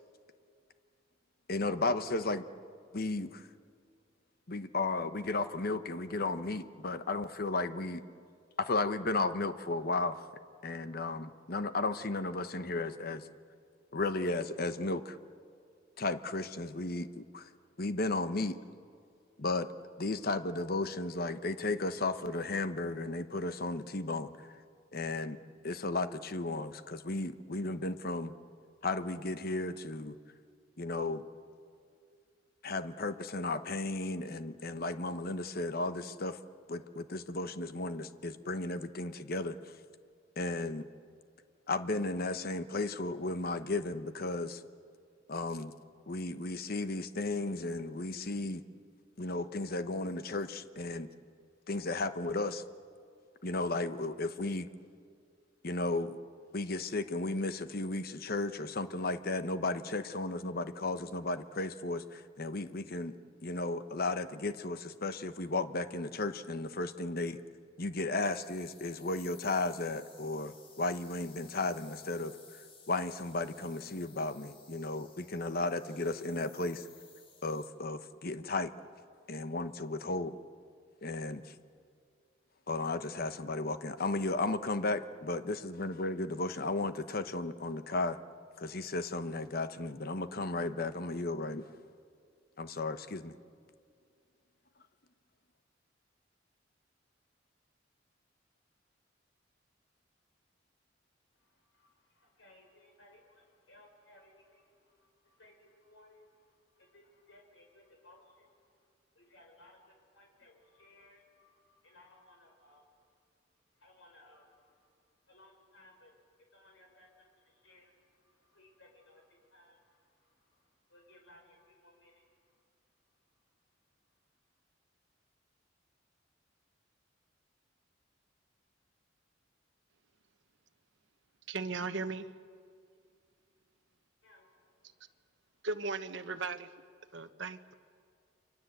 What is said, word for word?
You know, the Bible says like we we uh we get off of milk and we get on meat, but I don't feel like we I feel like we've been off milk for a while, and um none I don't see none of us in here as as really as as milk type Christians. We we've been on meat, but these type of devotions, like, they take us off of the hamburger and they put us on the T-bone, and it's a lot to chew on, because we we've even been from how do we get here to, you know, having purpose in our pain, and and like Mama Linda said, all this stuff with with this devotion this morning is, is bringing everything together. And I've been in that same place with, with my giving, because um, we we see these things, and we see, you know, things that go on in the church and things that happen with us. You know, like if we, you know, we get sick and we miss a few weeks of church or something like that, nobody checks on us, nobody calls us, nobody prays for us, and we we can, you know, allow that to get to us, especially if we walk back in the church and the first thing they you get asked is is where your tithes at, or why you ain't been tithing, instead of why ain't somebody come to see about me. You know, we can allow that to get us in that place of of getting tight and wanting to withhold. And hold on, I just had somebody walk in. I'm gonna I'm gonna come back, but this has been a very good devotion. I wanted to touch on on the Kai, because he said something that got to me, but I'm gonna come right back. I'm gonna yield right. I'm sorry, excuse me. Can y'all hear me? Good morning, everybody. Uh, thank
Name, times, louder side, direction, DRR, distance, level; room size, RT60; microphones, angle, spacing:
voice 1, 1.5-2.4 2.9-3.5 4.5-8.0 8.6-10.2 10.6-13.3 13.9-15.2 16.0-17.5 17.8-18.6 19.4-19.7 20.0-24.5 24.9-25.4 25.6-28.3 28.8-30.2 30.8-31.2 32.6-36.4 36.7-39.7 40.4-40.9 41.7-44.6 45.3-45.7 46.1-48.6 49.2-51.1 51.7-52.6 53.4-54.7 55.6-56.2 56.5-63.1 63.4-67.4 67.8-76.9 77.4-78.7 79.3-80.4 81.0-81.5 82.7-88.2 88.6-91.7 92.6-93.3, left 2 dB, 50° left, 11 dB, 1.0 m, -34 dB
sound 1, 68.2-77.7, left 5 dB, 30° left, 2.3 m, -58 dB
voice 2, 101.3-108.9 109.1-113.2 113.7-114.9 115.3-122.6 134.2-135.0, left 1 dB, 85° left, 1 dB, 5.4 m, -62 dB
voice 3, 131.5-132.3 135.6-136.7 137.1-137.8, right 3 dB, 70° right, 9 dB, 1.1 m, -37 dB
29.5 x 24.5 x 7.9 m, 2.3 s
head